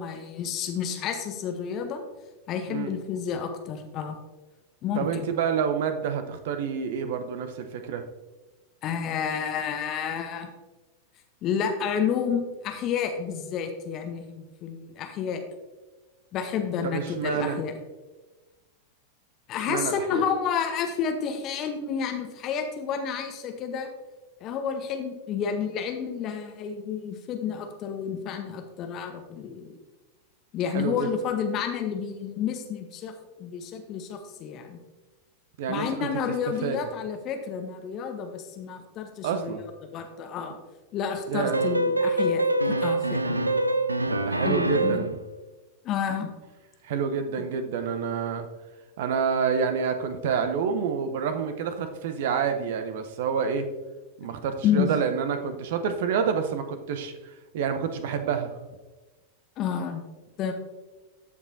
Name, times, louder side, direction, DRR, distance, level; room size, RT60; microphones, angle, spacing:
voice 1, 0.0-2.0 2.5-4.2 4.8-5.3 8.8-10.5 11.4-15.4 16.3-17.7 19.5-23.9 24.4-29.8 30.5-34.8 35.7-40.5 40.9-43.4 44.4-45.1 45.8-46.3 47.4-47.5 54.6-54.9 59.6-60.0 60.4-60.5, left 7 dB, 35° left, 6 dB, 0.9 m, -30 dB
voice 2, 4.9-8.0 16.8-17.6 19.7-20.2 30.7-31.1 35.6-36.1 36.6-36.8 39.2-39.6 41.3-41.6 44.1-45.2 46.8-48.5 49.0-53.7 54.2-57.1 57.5-58.6, right 6 dB, 55° right, 8 dB, 0.8 m, -28 dB
sound 1, 41.5-45.2, right 2 dB, 85° right, 0.4 m, -25 dB
13.5 x 5.1 x 2.7 m, 1.2 s
figure-of-eight pair, 90°, 0 cm